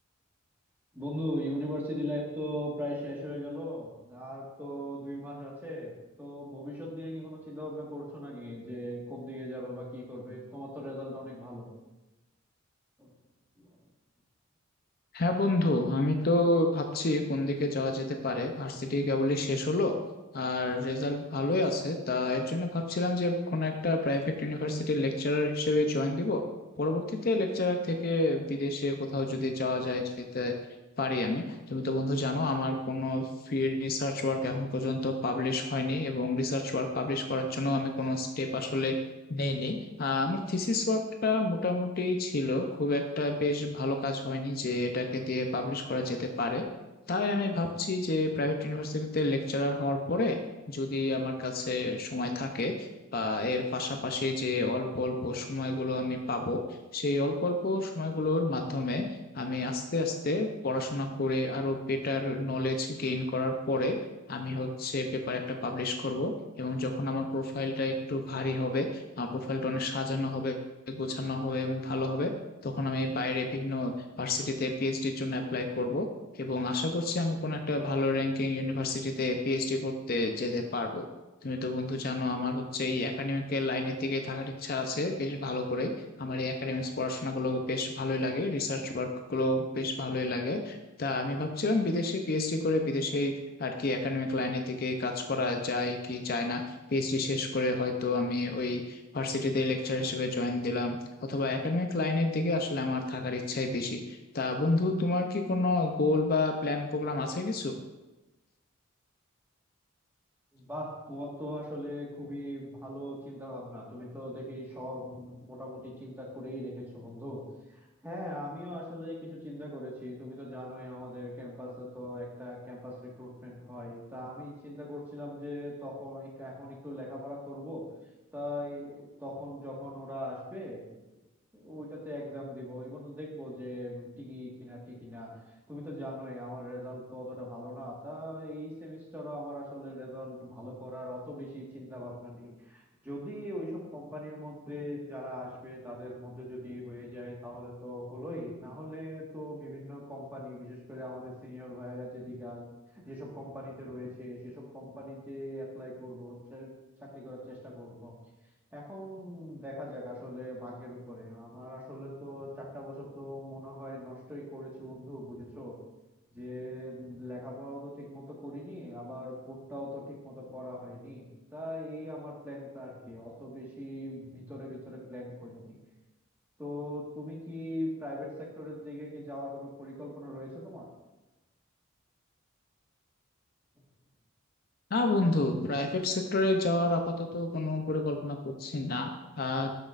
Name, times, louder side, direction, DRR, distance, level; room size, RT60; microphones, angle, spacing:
voice 1, 0.9-11.7 13.0-13.1 13.6-13.8 110.5-127.9 128.3-130.9 131.5-135.4 135.7-152.7 152.9-156.7 157.0-158.2 158.7-165.8 166.3-175.8 176.6-180.9, equal, 10° right, -3 dB, 1.5 m, -40 dB
voice 2, 15.1-20.0 20.3-26.4 26.8-30.5 31.0-39.0 39.3-46.6 47.1-50.4 50.7-56.6 56.9-59.1 59.3-64.0 64.3-70.6 70.9-72.3 72.6-76.1 76.3-81.1 81.4-85.9 86.2-93.3 93.6-107.8 184.9-189.1 189.4-189.7, left 2 dB, 45° left, 5 dB, 0.5 m, -30 dB
11.5 x 6.2 x 2.5 m, 1.1 s
head